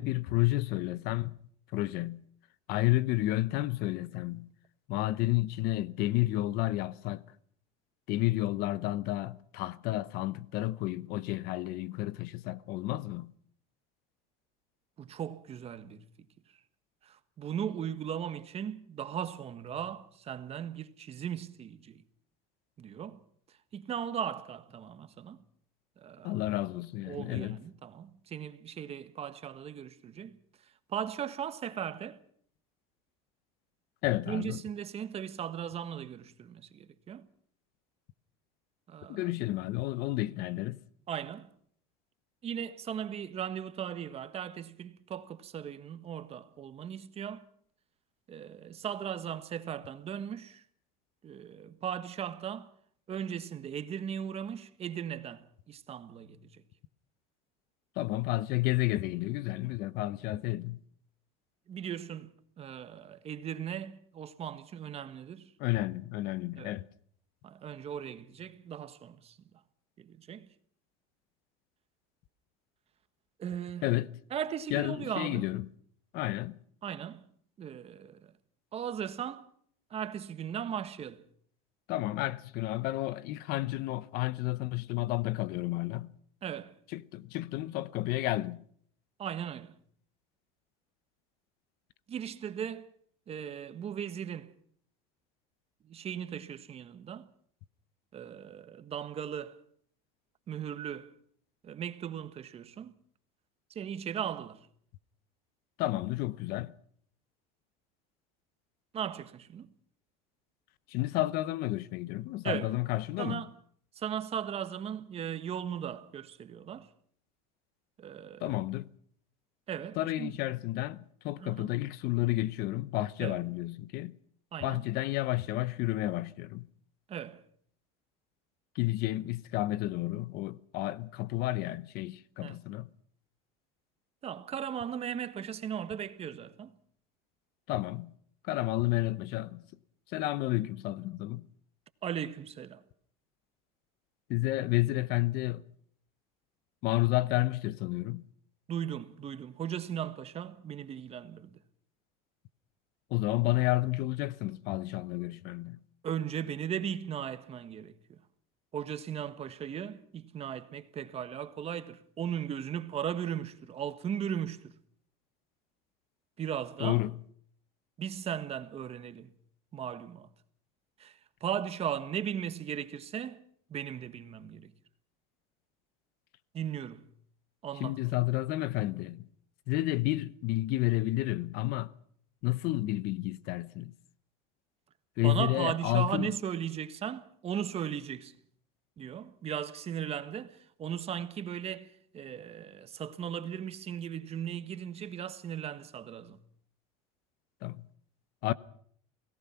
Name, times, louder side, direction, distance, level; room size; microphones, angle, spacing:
voice 1, 0.0-1.4 1.7-2.2 2.7-4.5 4.9-7.2 8.1-13.3 26.2-27.6 34.0-34.6 39.1-40.8 58.0-60.8 65.6-66.9 73.8-74.2 74.7-75.7 76.1-76.6 81.9-86.1 86.9-88.6 105.8-106.7 110.9-113.4 118.4-118.9 120.0-124.2 124.6-126.7 128.7-132.9 137.7-138.1 138.4-139.6 140.1-141.5 144.3-145.6 146.8-148.3 153.1-155.8 166.8-167.1 177.8-179.3 179.7-181.9 182.4-183.9 185.2-186.3 197.6-197.9 198.4-198.5, left 17 dB, 60° left, 0.9 m, -31 dB
voice 2, 15.0-16.0 17.0-22.0 22.8-23.2 23.7-25.4 26.0-26.4 27.1-30.4 30.9-32.2 34.3-37.3 38.9-39.2 41.1-41.5 42.4-47.5 48.3-50.6 51.2-52.7 53.1-56.6 61.7-62.3 62.6-65.5 66.6-66.7 67.4-69.4 70.0-70.5 73.4-73.9 74.3-75.5 76.8-77.3 77.6-78.3 78.7-79.5 79.9-81.2 86.4-86.7 89.2-89.7 92.1-92.9 93.3-94.5 95.9-97.3 98.1-99.6 100.5-101.1 101.6-102.9 103.7-104.7 108.9-109.7 112.4-112.7 113.2-113.5 113.9-116.9 118.0-118.5 119.7-120.3 121.4-121.8 123.2-123.4 124.5-124.8 127.1-127.4 132.4-132.6 134.2-136.7 142.0-142.8 148.7-151.6 156.0-158.2 158.7-164.7 166.4-167.0 168.0-169.3 169.7-170.3 171.0-173.4 173.7-174.7 176.5-177.1 177.6-178.1 185.2-188.3 189.0-196.4, right 9 dB, 35° right, 1.5 m, -37 dB
29.0 x 17.5 x 5.8 m
supercardioid pair, 115°, 18 cm